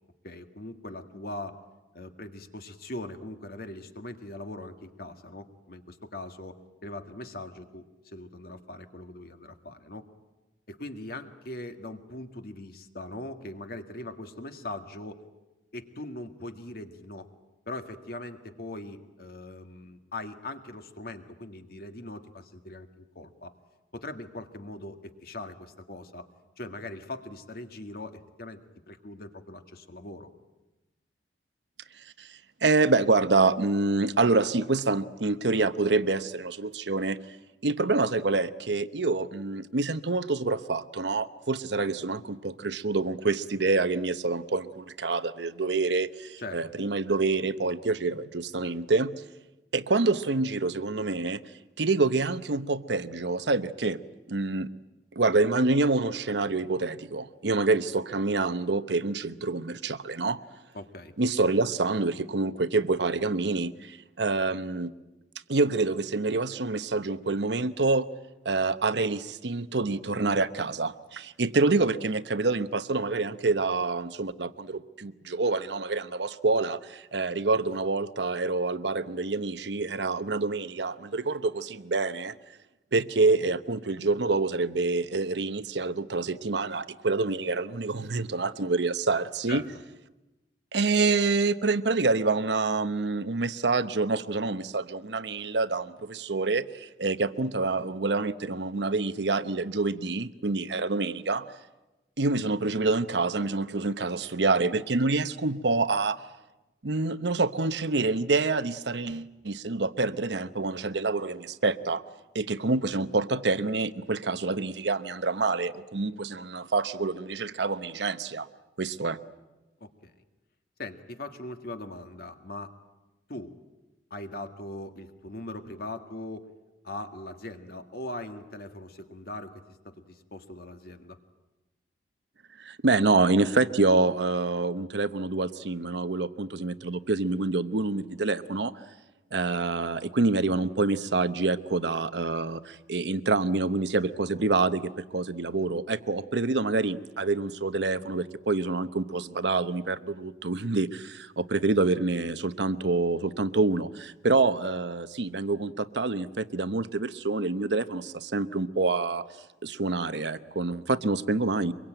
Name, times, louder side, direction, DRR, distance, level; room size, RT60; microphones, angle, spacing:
voice 1, 0.2-1.6 1.9-6.6 6.8-10.1 10.7-15.2 15.7-17.3 17.7-22.9 23.2-23.5 23.9-26.3 26.6-28.6 28.9-30.3 46.4-46.6 60.7-61.1 89.5-89.7 119.8-120.1 120.8-122.7 123.3-123.5 124.1-126.5 126.8-131.2, left 2 dB, 55° left, 8 dB, 1.8 m, -40 dB
voice 2, 32.6-37.2 37.6-49.2 49.7-51.4 51.8-54.0 54.3-54.7 55.2-60.4 61.2-64.9 65.5-68.1 68.4-82.3 82.9-89.6 90.7-101.4 102.2-106.2 106.8-112.0 112.3-118.5 118.8-119.2 132.6-138.7 139.3-159.2 159.6-161.7, right 3 dB, 75° right, 14 dB, 0.9 m, -27 dB
24.5 x 22.5 x 9.1 m, 1.0 s
head